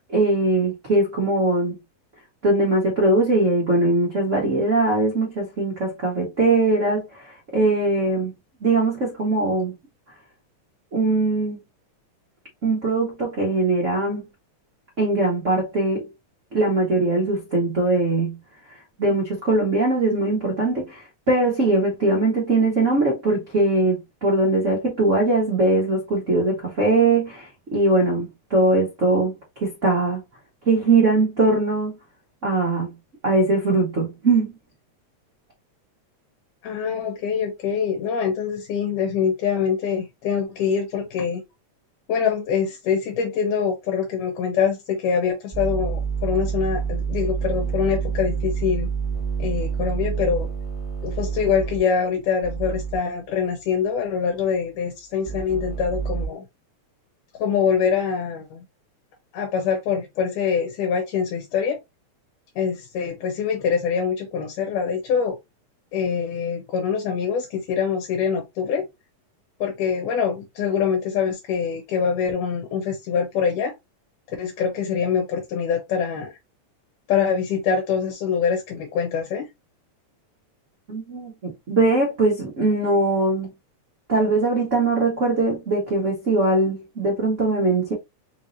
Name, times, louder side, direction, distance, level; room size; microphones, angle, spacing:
voice 1, 0.1-1.8 2.4-7.0 7.5-8.3 8.6-9.7 10.9-11.6 12.6-14.2 15.0-16.1 16.5-18.3 19.0-27.5 27.7-29.3 29.6-30.2 30.7-31.9 32.4-32.9 33.2-34.5 80.9-83.5 84.1-87.9, right 2 dB, 70° right, 0.7 m, -21 dB
voice 2, 36.6-41.4 42.1-48.9 49.4-50.5 51.0-56.4 57.4-58.6 59.3-61.8 62.6-65.4 65.9-68.9 69.6-73.7 74.4-76.3 77.1-79.5, left 6 dB, 85° left, 2.6 m, -24 dB
sound 1, 45.5-51.8 52.4-53.0 55.3-56.3, right 6 dB, 25° left, 0.6 m, -27 dB
5.2 x 3.2 x 2.7 m
omnidirectional pair, 3.6 m